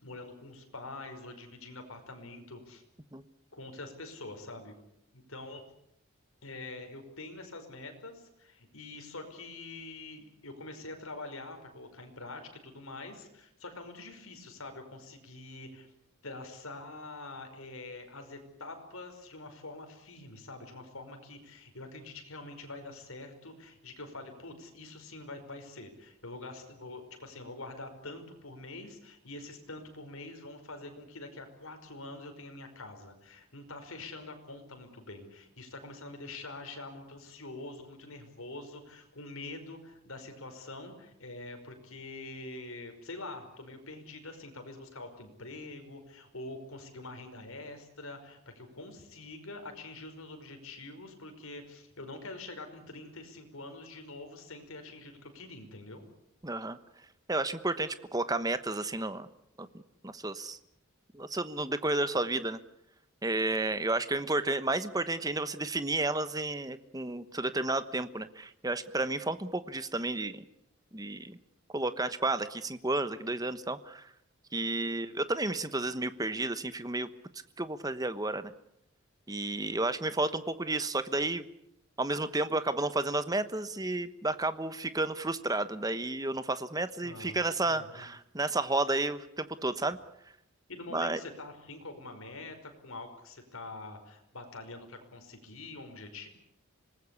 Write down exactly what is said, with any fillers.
morando com os pais ou dividindo apartamento uhum. com outras pessoas, sabe? Então, é, eu tenho essas metas, e só que eu comecei a trabalhar para colocar em prática e tudo mais, só que tá muito difícil, sabe? Eu conseguir traçar é, as etapas de uma forma firme, sabe? De uma forma que eu acredite que realmente vai dar certo, de que eu fale, putz, isso sim vai, vai ser. Eu vou gastar, vou, tipo assim, eu vou guardar tanto por mês, e esses tanto por mês vão fazer com que daqui a quatro anos eu tenha minha casa. Não tá fechando a conta muito bem. Isso está começando a me deixar já muito ansioso, muito nervoso, com medo da situação, é, porque, sei lá, tô meio perdido assim, talvez buscar outro emprego, ou conseguir uma renda extra, para que eu consiga atingir os meus objetivos, porque eu não quero chegar com trinta e cinco anos de novo sem ter atingido o que eu queria, entendeu? Uhum. Eu acho importante, tipo, colocar metas assim no, no, nas suas, no, seu, no decorrer da sua vida, né? É, eu acho que é importante, mais importante ainda é você definir elas em, em seu determinado tempo, né? Eu acho que para mim falta um pouco disso também, de, de colocar, tipo, ah, daqui cinco anos, daqui dois anos e tal. Que eu também me sinto às vezes meio perdido, assim, fico meio, putz, o que eu vou fazer agora, né? E eu acho que me falta um pouco disso, só que daí, ao mesmo tempo, eu acabo não fazendo as metas e acabo ficando frustrado. Daí eu não faço as metas e ah, fica nessa, nessa roda aí o tempo todo, sabe? E no momento Mas... que você tá assim com alguma meta, com algo que você tá batalhando para conseguir, um objetivo?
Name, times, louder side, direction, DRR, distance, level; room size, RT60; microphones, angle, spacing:
voice 1, 0.0-2.8 3.5-4.7 5.1-5.6 6.4-15.9 16.2-56.0 87.0-88.0 90.7-96.3, left 2 dB, 70° left, 6 dB, 5.2 m, -45 dB
voice 2, 56.4-56.8 57.3-59.3 59.6-60.6 61.1-62.6 63.2-70.4 70.9-71.4 71.7-74.1 74.5-77.1 77.6-78.5 79.3-81.4 82.0-90.0 90.9-91.2, right 2 dB, 15° right, 12 dB, 1.1 m, -32 dB
26.0 x 20.0 x 8.3 m, 0.78 s
head